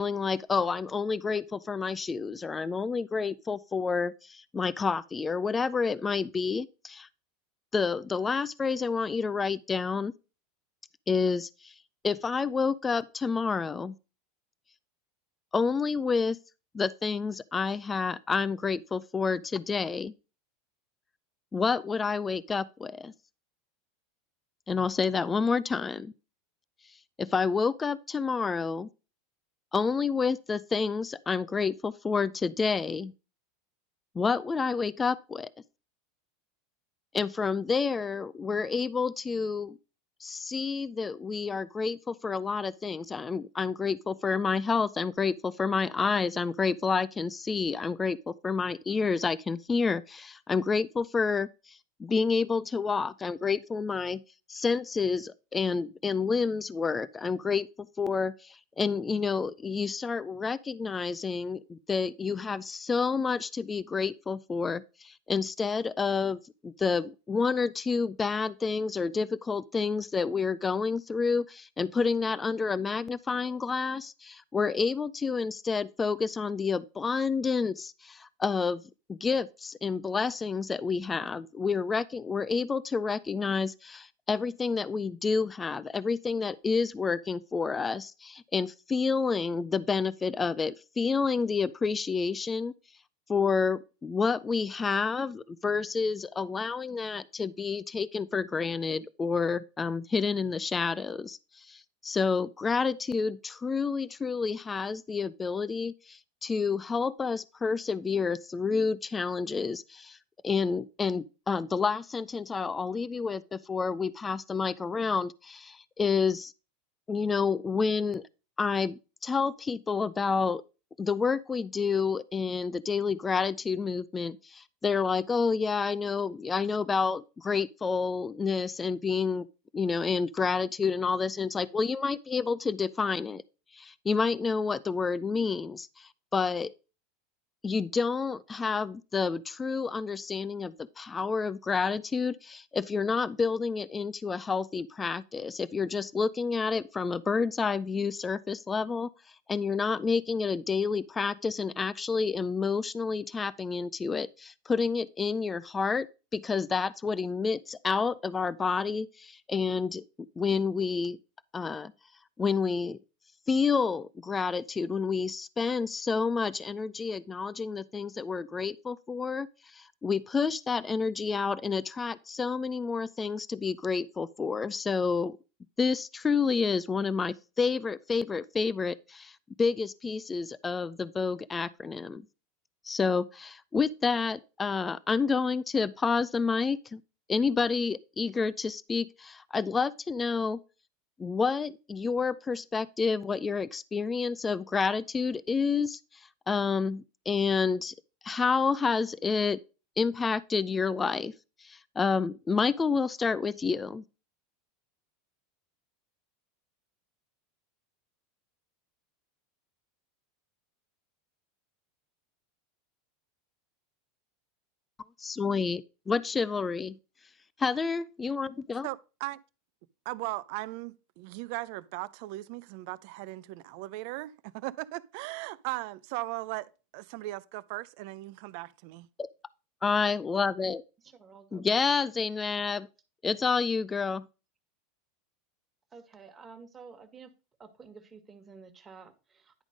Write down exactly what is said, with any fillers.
like, oh, I'm only grateful for my shoes, or I'm only grateful for my coffee, or whatever it might be. The, the last phrase I want you to write down is, if I woke up tomorrow only with the things I ha- I'm grateful for today, what would I wake up with? And I'll say that one more time. If I woke up tomorrow only with the things I'm grateful for today, what would I wake up with? And from there, we're able to see that we are grateful for a lot of things. I'm I'm grateful for my health. I'm grateful for my eyes. I'm grateful I can see. I'm grateful for my ears. I can hear. I'm grateful for being able to walk. I'm grateful my senses and and limbs work. I'm grateful for, and you know, you start recognizing that you have so much to be grateful for, instead of the one or two bad things or difficult things that we're going through and putting that under a magnifying glass. We're able to instead focus on the abundance of gifts and blessings that we have. We're rec- we're able to recognize everything that we do have, everything that is working for us, and feeling the benefit of it, feeling the appreciation for what we have versus allowing that to be taken for granted or um, hidden in the shadows. So gratitude truly, truly has the ability to help us persevere through challenges. And and uh, the last sentence I'll, I'll leave you with before we pass the mic around is, you know, when I tell people about the work we do in the daily gratitude movement, they're like, oh yeah, I know, I know about gratefulness and being, you know, and gratitude and all this. And it's like, well, you might be able to define it. You might know what the word means, but you don't have the true understanding of the power of gratitude if you're not building it into a healthy practice. If you're just looking at it from a bird's eye view surface level and you're not making it a daily practice and actually emotionally tapping into it, putting it in your heart, because that's what emits out of our body. And when we, uh, when we feel gratitude, when we spend so much energy acknowledging the things that we're grateful for, we push that energy out and attract so many more things to be grateful for. So this truly is one of my favorite, favorite, favorite, biggest pieces of the Vogue acronym. So with that, uh, I'm going to pause the mic. Anybody eager to speak? I'd love to know what your perspective, what your experience of gratitude is, um, and how has it impacted your life? Um, Michael, we'll start with you. Sweet. What chivalry? Heather, you want to go? So I, uh, well, I'm. You guys are about to lose me because I'm about to head into an elevator. um, so I'm gonna let somebody else go first, and then you can come back to me. I love it. Sure, I'll go. Yeah, Zainab, it's all you, girl. Okay, um, so I've been uh, putting a few things in the chat.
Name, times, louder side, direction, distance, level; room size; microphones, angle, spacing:
voice 1, 0.0-7.1 7.7-10.1 11.1-11.7 12.0-13.9 15.5-16.4 16.7-20.1 21.5-23.1 24.7-26.1 27.2-28.9 29.7-33.1 34.2-35.5 37.1-39.8 40.2-54.2 54.5-57.7 58.0-78.8 79.1-92.7 93.3-110.2 110.4-116.5 117.1-118.2 118.6-120.6 121.0-129.5 129.7-133.4 133.7-136.7 137.6-149.1 149.5-156.1 156.3-160.0 160.4-161.2 161.5-161.9 162.4-163.0 163.5-175.4 175.8-182.2 182.8-187.0 187.3-190.6 191.2-196.0 196.5-197.9 198.2-199.6 200.0-201.3 201.6-204.0 215.2-217.0 217.6-218.9 229.2-229.3 229.8-230.8 231.5-232.9 233.2-234.2, left 5 dB, 20° left, 0.4 m, -29 dB
voice 2, 218.8-219.4 220.1-229.1, right 19 dB, 65° right, 0.4 m, -38 dB
voice 3, 231.0-231.6 235.9-237.3 237.6-239.6, right 5 dB, 20° right, 1.6 m, -51 dB
10.0 x 3.5 x 5.1 m
hypercardioid pair, 105°, 0 cm